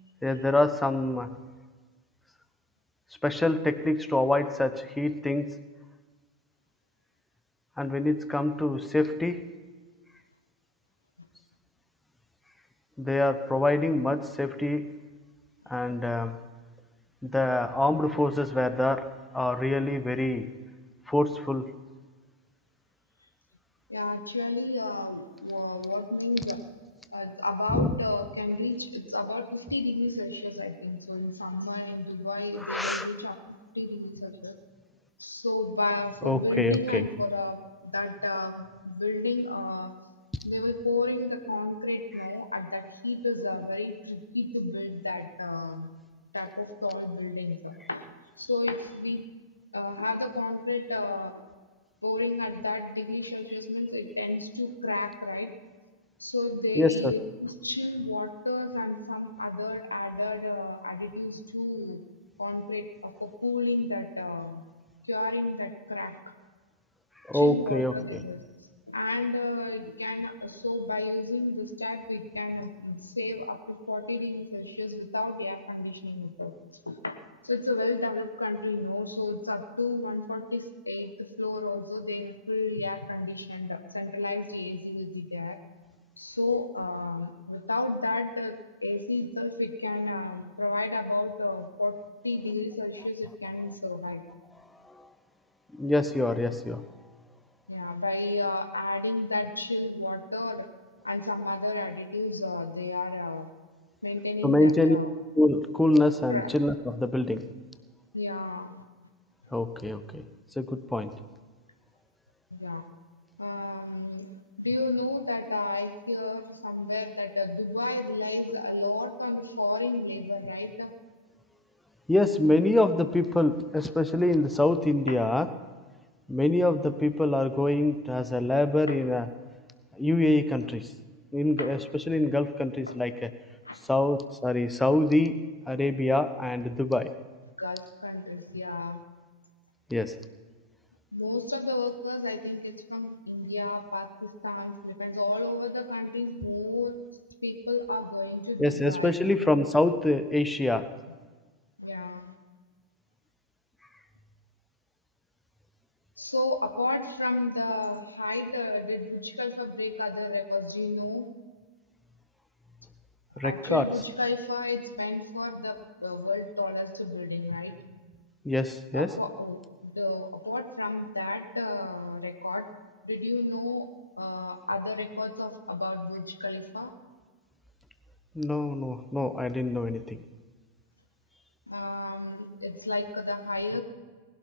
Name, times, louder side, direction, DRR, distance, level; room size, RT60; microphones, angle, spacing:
voice 1, 0.2-1.4 3.2-5.6 7.8-9.5 13.0-14.9 15.7-16.4 17.2-20.6 21.1-21.8 27.7-27.9 32.6-33.1 36.2-37.0 56.7-57.1 67.3-68.2 94.9-95.1 95.8-96.8 104.4-105.0 105.4-107.5 109.5-110.2 110.6-111.2 122.1-125.5 126.3-129.3 129.9-130.9 131.3-133.3 133.9-137.1 139.9-140.2 148.6-150.9 163.4-163.9 168.4-169.1 178.3-180.2, left 2 dB, 5° left, 10 dB, 1.0 m, -26 dB
voice 2, 23.9-26.6 27.1-33.4 33.7-34.5 35.2-37.6 37.8-39.9 40.4-45.9 46.3-48.0 48.4-49.2 49.7-51.3 52.0-55.5 56.2-62.0 62.4-64.6 65.0-66.2 67.3-68.4 68.9-76.5 76.9-77.2 77.4-85.6 86.2-91.9 92.2-94.2 97.7-100.7 101.0-103.5 104.0-105.1 106.3-106.5 108.1-108.8 112.5-112.9 113.4-114.3 114.6-120.9 125.1-125.2 128.9-129.0 131.6-131.7 132.9-133.0 133.7-133.8 137.6-139.0 141.1-147.0 147.4-149.1 151.8-152.3 156.2-161.3 163.4-167.8 168.9-172.7 173.0-173.9 174.2-176.9 181.7-183.8, left 2 dB, 80° left, 10 dB, 0.9 m, -31 dB
19.5 x 11.5 x 5.7 m, 1.3 s
figure-of-eight pair, 90°, 0 cm